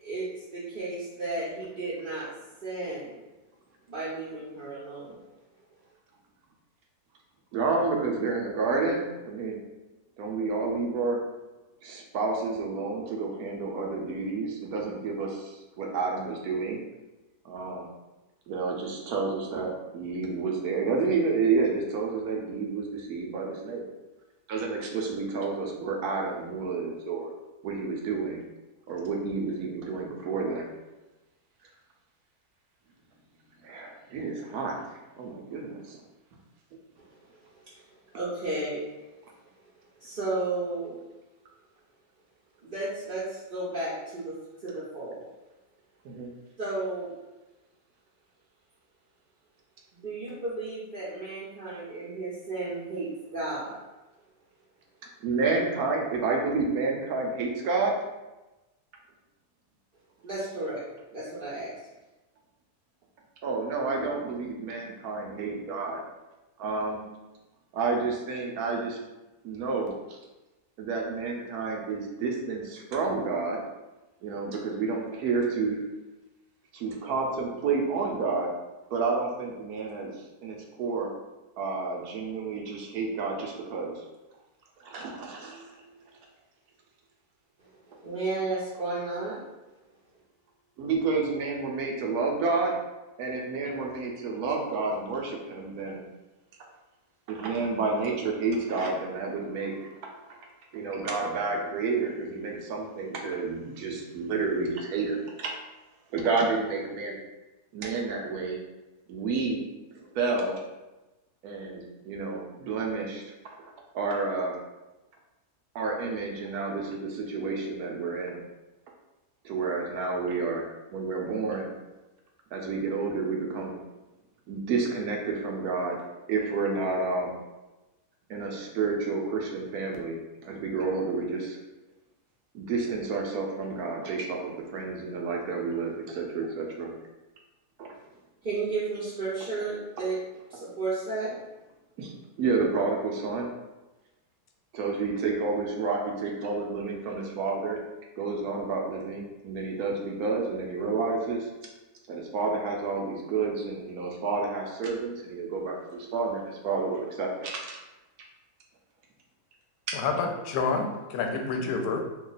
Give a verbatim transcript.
it's the case that he did not sin by leaving her alone. No, because they're in the garden. I mean, don't we all leave our spouses alone to go handle other duties? It doesn't give us what Adam was doing. Um, you know, it just tells us that Eve was there. It doesn't even, yeah, it just tells us that Eve was deceived by the snake. It doesn't explicitly tell us where Adam was or what he was doing or what Eve was even doing before that. It is hot. Oh my goodness. Okay, so let's let's go back to the to the fall. Mm-hmm. So, do you believe that mankind in his sin hates God? Mankind, if I believe mankind hates God? That's correct. That's what I asked. Oh no, I don't believe mankind hates God. Um. I just think, I just know that mankind is distanced from God, you know, because we don't care to to contemplate on God. But I don't think man has, in its core, uh, genuinely just hate God just because. Yes, why not? Because men were made to love God, and if men were made to love God and worship Him, then if man by nature hates God, then that would make, you know, God a bad creator, because He made something to just literally just hate Him. But God didn't make man, man that way. We fell and, you know, blemished our uh, our image, and now this is the situation that we're in. To whereas now we are, when we're born, as we get older, we become disconnected from God if we're not um, in a spiritual Christian family. As we grow older, we just distance ourselves from God based off of the friends and the life that we live, et cetera, et cetera. Can you give me scripture that supports that? Yeah, the prodigal son. Tells you he take all this rock, he takes all the living from his father, goes on about living, and then he does what he does, and then he realizes that his father has all these goods, and you know his father has servants, and he'll go back to his father, and his father will accept it. Well, how about John? Can I get read you a verse?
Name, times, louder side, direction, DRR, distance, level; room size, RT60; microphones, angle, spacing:
voice 1, 0.0-2.3 2.6-3.2 3.9-5.2 37.0-37.1 37.7-37.8 38.1-38.8 40.0-41.0 42.6-44.3 44.6-45.3 46.6-47.1 49.9-53.8 60.2-60.8 61.1-61.7 87.6-87.7 88.0-89.4 137.9-138.0 138.4-140.2 140.5-141.4, right 3 dB, 45° right, -10 dB, 0.7 m, -33 dB
voice 2, 7.5-9.6 10.2-11.2 11.8-16.8 17.4-17.9 18.5-23.8 24.5-27.3 27.6-28.4 28.9-30.7 33.6-34.8 35.1-36.0 46.0-46.3 55.2-57.9 63.4-66.0 66.6-67.0 67.7-69.0 69.4-69.9 70.8-73.6 74.2-75.8 76.7-78.5 78.9-80.1 80.4-81.1 81.6-83.9 84.8-85.7 90.8-92.7 93.2-96.0 97.3-100.4 100.7-105.5 106.1-107.2 107.7-108.6 109.1-109.6 109.9-110.6 111.4-113.3 113.9-114.6 115.7-118.4 119.4-120.7 120.9-121.7 122.5-123.8 124.5-126.0 126.3-127.4 128.3-131.6 132.5-136.9 137.8-137.9 142.0-142.1 142.4-143.5 144.7-147.8 148.2-151.5 152.1-157.8 159.9-160.0, right 4 dB, 70° right, 0 dB, 1.1 m, -30 dB
voice 3, 159.9-162.0, left 4 dB, 75° left, 3 dB, 1.0 m, -28 dB
2.9 x 2.3 x 3.8 m, 1.1 s
omnidirectional pair, 1.7 m